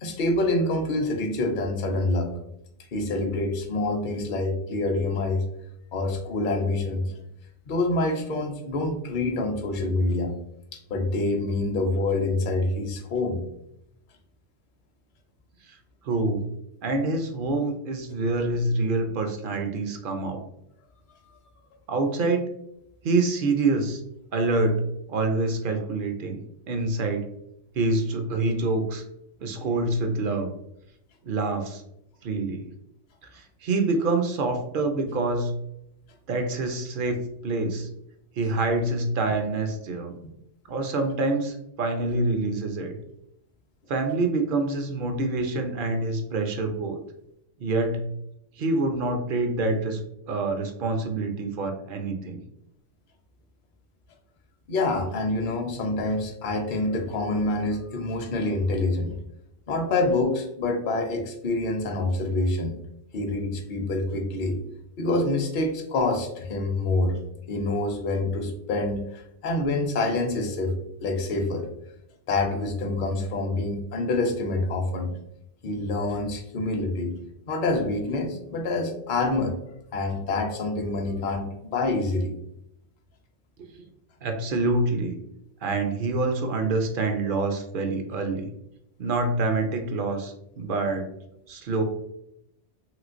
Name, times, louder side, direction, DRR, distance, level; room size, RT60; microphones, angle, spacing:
voice 1, 0.0-2.3 2.9-5.4 5.9-7.1 7.7-10.3 10.7-13.4 21.3-21.4 54.7-59.1 59.7-62.7 63.1-64.6 65.0-67.2 67.5-71.7 72.3-75.1 75.6-77.1 77.5-79.5 79.9-82.3, left 2 dB, 50° left, 3 dB, 0.7 m, -26 dB
voice 2, 16.0-16.4 16.8-20.4 21.9-22.5 23.0-24.0 24.3-24.8 25.1-27.3 27.7-29.0 29.4-30.5 31.2-31.8 32.2-32.6 33.3-35.5 36.3-37.9 38.4-40.1 40.7-42.9 43.9-47.0 47.6-48.1 48.6-50.0 50.3-52.4 84.2-85.1 85.6-88.5 89.0-91.1 91.5-91.8, right 2 dB, 60° right, 5 dB, 0.6 m, -26 dB
3.1 x 3.0 x 2.5 m, 0.78 s
omnidirectional pair, 1.2 m